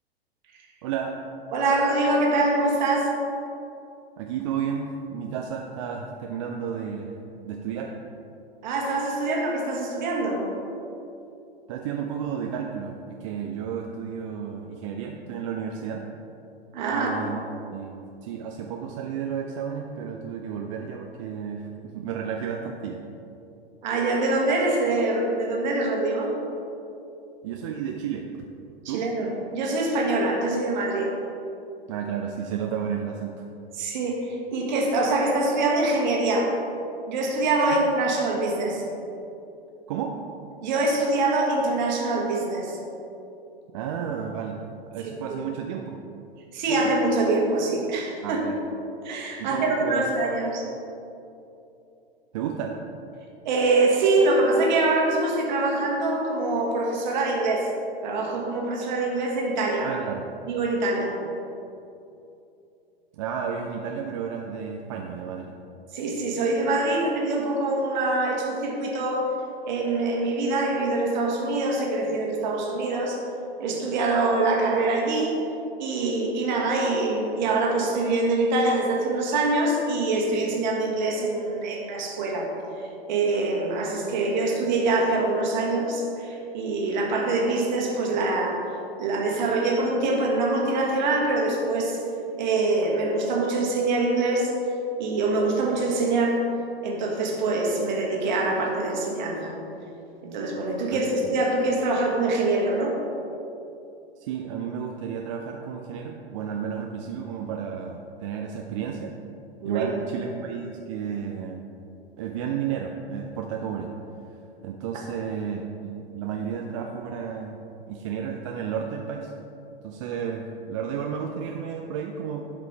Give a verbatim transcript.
Hola, Hola Rodrigo, ¿qué tal? ¿Cómo estás? aquí todo bien. Mi casa está terminando de, de estudiar. Ah, ¿estabas estudiando? ¿Qué estás estudiando? Está estudiando un poco de cálculo. Es que yo estudio ingeniería, estoy en la universidad. Ah, Y, y sí, hace poco salí de los exámenes, pero tuve que volver ya porque me relajé bastante ya. ah, ya, ¿de dónde eres? ¿De, de dónde eres, Rodrigo? Yo soy de Chile. ¿Tú? Chileno. Yo soy española, yo soy de Madrid. Ah, claro, sí, se nota por el acento. Sí, y que, está- o sea, que estás estudiando ingeniería. Yo he estudiado International Business. ¿Cómo? Yo he estudiado International Business. Ah, vale. Eso fue Sí, hace mucho tiempo. sí, hace mucho tiempo, sí. Ah, claro. ¿Y Hace cómo? unos ¿Te, años. te gusta? Eh, sí, lo que pasa es que ahora mismo estoy trabajando como profesora de inglés. Trabajo como profesora de inglés en Italia. Ah, claro. Vivo en Italia. Ah, vives en Italia, pero eras de España, de Madrid. Sí, sí, soy de Madrid, he tenido un poco una, he hecho un circuito en, en mi vida, he vivido en Estados Unidos, he crecido en Estados Unidos, he estudiado la carrera allí y, y nada, y, y ahora pues estoy viviendo en Italia desde hace unos años y estoy enseñando inglés en, en una escuela. Eh, así es que yo estudié ya hace algunos años y la parte de business pues la, la desarrollé por un tiempo en una multinacional, pero después eh, me gusta mucho enseñar inglés y yo me gusta mucho enseñar, entonces pues me dediqué a la parte de enseñanza. Entonces, bueno, tú quieres Perfecto. estudiar, tú quieres trabajar como ingeniero, ¿no? Sí, a mí me gustaría trabajar como ingeniero, bueno, al menos al principio como para tener esa experiencia. Muy Igual bien. Chile es un país que es bien minero, exporta cobre. Entonces, la mayoría del trabajo para ingenieros está en el norte del país. Entonces, la verdad igual me gustaría irme por ahí como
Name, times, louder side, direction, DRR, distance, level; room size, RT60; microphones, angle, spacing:
voice 1, 0.8-1.2 4.2-7.2 7.4-7.9 11.7-16.0 16.9-17.4 17.7-23.0 27.4-28.3 28.9-29.1 31.9-33.4 39.9-40.2 43.7-44.6 44.9-46.0 46.7-46.8 48.2-48.6 49.4-50.1 52.3-52.7 59.8-60.3 63.2-65.5 100.9-101.0 104.2-109.1 109.6-111.7 112.2-113.9 114.6-117.6 117.9-119.3 119.8-122.4, right 7 dB, 30° right, 2 dB, 0.4 m, -32 dB
voice 2, 1.5-3.1 8.6-10.5 16.7-17.3 23.8-26.3 28.8-31.1 33.7-36.5 37.1-38.8 40.6-42.8 45.0-45.4 46.5-48.4 49.0-50.7 53.4-57.7 58.0-59.9 60.4-61.2 65.9-69.3 69.6-73.2 73.6-75.4 75.8-82.5 82.8-88.6 89.0-92.0 92.3-94.5 95.0-96.4 96.8-99.6 100.2-103.0 109.6-109.9, right 2 dB, 45° right, -1 dB, 1.6 m, -24 dB
11.5 x 5.0 x 3.3 m, 2.8 s
figure-of-eight pair, 100°, 31 cm